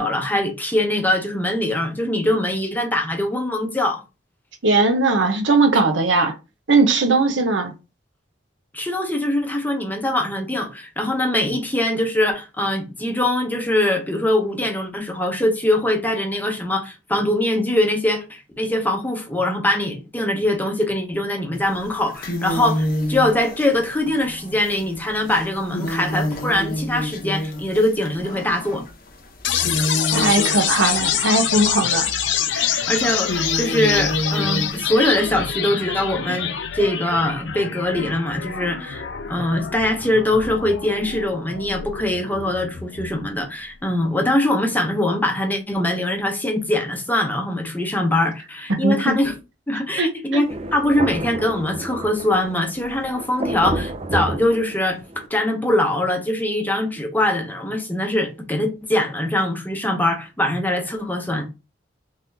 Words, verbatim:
了，还给贴那个就是门铃儿，就是你这个门一旦打开就嗡嗡叫。天呐，是这么搞的呀？那你吃东西呢？吃东西就是他说你们在网上订，然后呢每一天就是呃集中就是比如说五点钟的时候，社区会带着那个什么防毒面具那些那些防护服，然后把你订的这些东西给你扔在你们家门口，然后只有在这个特定的时间里你才能把这个门开开，不然其他时间你的这个警铃就会大作。太可怕了，太疯狂了。而且就是嗯，所有的小区都知道我们这个被隔离了嘛，就是嗯，大家其实都是会监视着我们，你也不可以偷偷的出去什么的。嗯，我当时我们想的是，我们把他那那个门铃那条线剪了算了，然后我们出去上班，因为他那个。因为他不是每天给我们测核酸嘛，其实他那个封条早就就是粘的不牢了，就是一张纸挂在那儿。我们寻思是给他剪了，这样我们出去上班，晚上再来测核酸。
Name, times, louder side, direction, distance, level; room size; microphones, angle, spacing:
voice 1, 0.0-4.0 8.7-28.8 32.5-49.3 49.7-61.5, left 1 dB, 10° left, 0.8 m, -22 dB
voice 2, 4.6-6.3 6.7-7.7 30.1-32.1 48.8-49.2 50.0-50.4, right 3 dB, 85° right, 1.0 m, -19 dB
sound 1, 21.6-21.8 22.1-29.1 29.4-35.2, left 1 dB, 50° left, 0.8 m, -28 dB
sound 2, 29.4-43.4, left 8 dB, 75° left, 0.6 m, -26 dB
Thunder, 50.5-55.3, right 1 dB, 35° right, 0.5 m, -30 dB
3.8 x 3.6 x 2.7 m
head